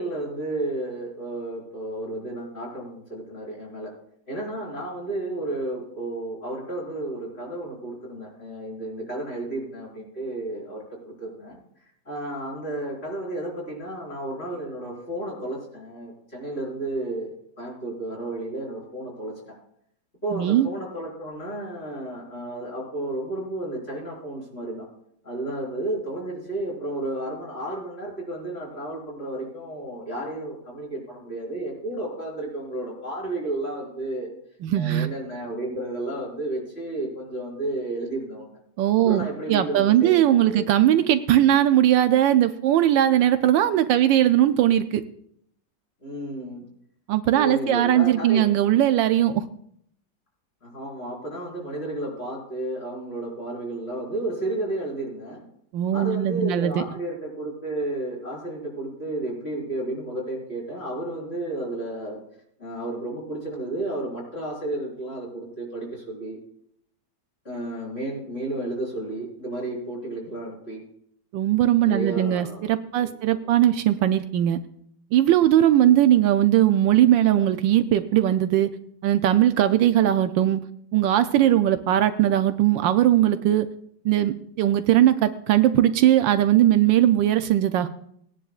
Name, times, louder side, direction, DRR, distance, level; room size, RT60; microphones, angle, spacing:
voice 1, 0.0-3.9 4.3-11.6 12.0-19.3 20.2-24.9 25.2-34.3 34.7-38.6 39.0-40.7 46.0-46.7 47.4-48.5 50.6-55.4 55.9-62.2 62.6-66.4 67.4-70.8 71.8-72.6 72.9-73.4 73.7-73.8 75.8-76.0, right 1 dB, 30° left, -3 dB, 4.6 m, -32 dB
voice 2, 20.3-20.7 34.6-35.1 38.8-45.0 47.1-49.4 55.7-56.8 71.3-74.6 75.1-78.7 79.0-80.6 80.9-83.7 84.0-87.9, right 12 dB, 80° right, 10 dB, 1.3 m, -19 dB
19.0 x 10.0 x 2.4 m, 0.69 s
omnidirectional pair, 2.1 m